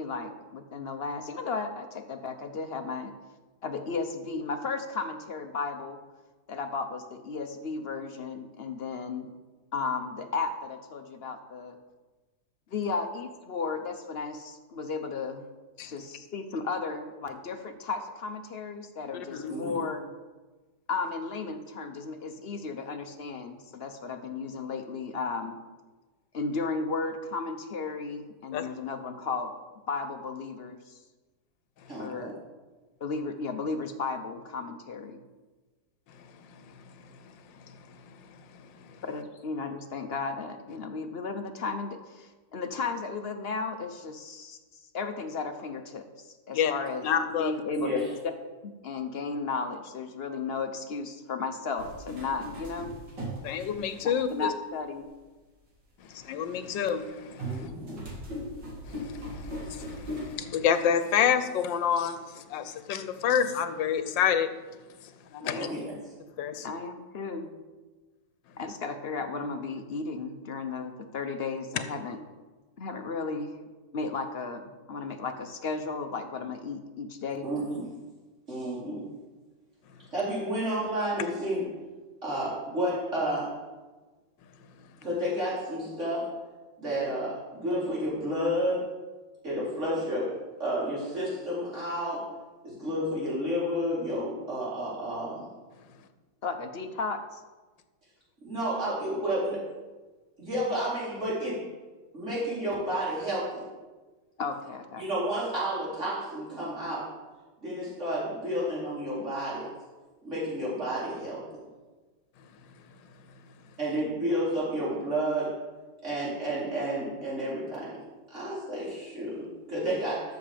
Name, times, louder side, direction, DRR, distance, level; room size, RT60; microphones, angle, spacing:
voice 1, 0.0-3.1 3.6-6.0 6.5-9.3 9.7-11.8 12.7-15.4 15.9-20.0 20.9-25.6 26.3-29.5 29.9-30.9 32.0-32.4 33.0-35.2 39.0-44.6 44.9-46.0 46.5-47.0 47.4-48.0 48.6-52.9 54.3-55.1 66.6-67.5 68.6-72.2 72.8-73.6 73.9-74.6 74.9-77.5 96.4-97.4 104.4-105.0, left 4 dB, 50° left, 6 dB, 0.7 m, -34 dB
voice 2, 19.1-19.5 28.5-28.6 36.2-36.3 36.7-36.8 37.1-37.3 37.9-39.0 46.5-46.7 47.0-47.5 53.4-54.5 56.0-57.7 58.9-64.5 65.3-65.7 66.4-66.7, left 8 dB, 85° left, 11 dB, 1.5 m, -29 dB
voice 3, 31.9-32.4 47.7-48.1 57.4-58.0 65.4-65.9 77.4-77.9 78.5-79.1 80.1-81.7 82.2-83.6 85.0-86.3 86.8-88.9 89.4-92.3 92.6-95.5 98.4-99.8 100.4-101.7 102.1-103.7 105.0-107.1 107.6-109.7 110.2-111.6 113.8-115.6 116.0-118.0 118.3-120.4, equal, 40° right, -8 dB, 4.6 m, -31 dB
sound 1, 51.8-54.3 55.0-55.1 57.4-60.3, equal, 75° right, 2.9 m, -38 dB
13.0 x 6.6 x 5.1 m, 1.3 s
omnidirectional pair, 2.0 m